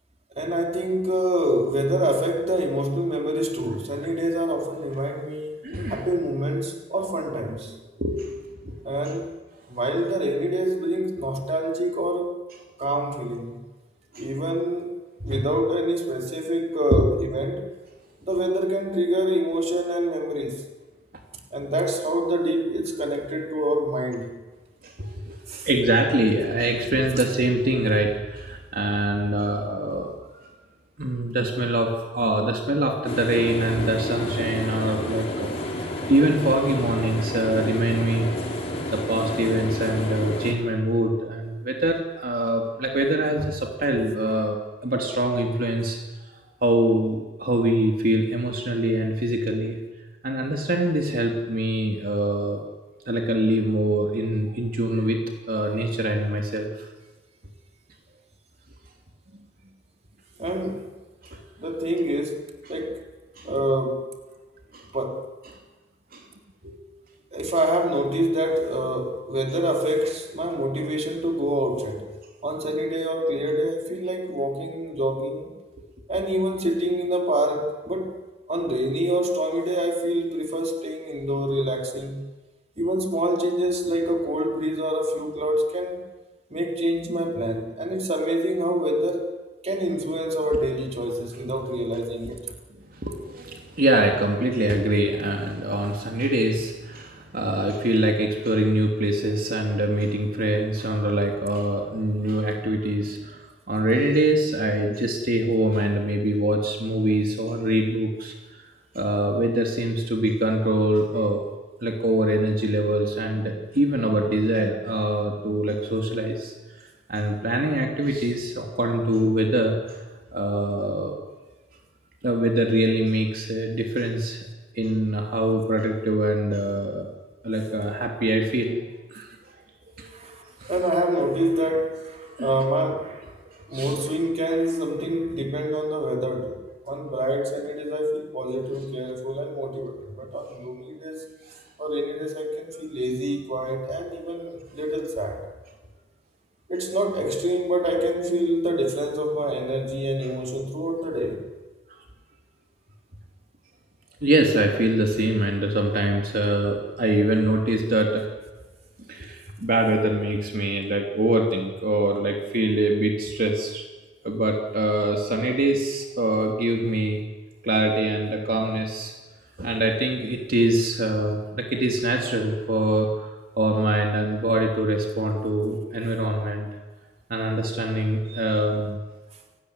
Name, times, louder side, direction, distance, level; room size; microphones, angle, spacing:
voice 1, 0.4-5.5 5.9-7.8 8.8-9.3 9.7-12.4 12.8-13.6 14.2-15.0 15.2-17.7 18.2-20.6 21.5-24.4 25.5-25.7 60.4-60.9 61.6-63.0 63.4-64.1 64.9-65.3 67.3-72.1 72.4-75.5 76.1-78.2 78.5-82.2 82.8-86.0 86.5-89.3 89.6-92.5 130.1-133.3 133.6-136.6 136.9-141.2 141.8-145.4 146.7-151.4, right 1 dB, 35° right, 3.7 m, -26 dB
voice 2, 5.6-6.0 8.0-8.3 8.6-8.7 14.1-14.3 15.3-15.4 16.9-17.2 24.8-30.5 31.0-38.6 38.9-44.6 44.8-46.0 46.6-49.8 50.2-52.6 53.1-55.2 55.5-56.9 61.2-61.4 63.4-63.5 64.7-64.9 66.1-66.2 66.6-66.8 90.5-90.6 92.2-92.3 92.9-108.6 108.9-111.5 111.8-116.5 117.1-120.0 120.3-121.2 122.2-124.4 124.7-127.1 127.4-128.8 129.1-129.4 130.0-130.1 130.6-130.7 132.4-132.5 133.7-134.0 154.2-158.3 159.0-163.8 164.2-167.2 167.6-169.1 169.6-173.3 173.6-176.7 177.3-179.0, right 1 dB, 55° right, 3.1 m, -24 dB
Room Tone Office Building Bathroom Air Conditioner Run, 33.0-40.5, left 1 dB, 35° left, 5.8 m, -30 dB
30.0 x 18.5 x 9.9 m
head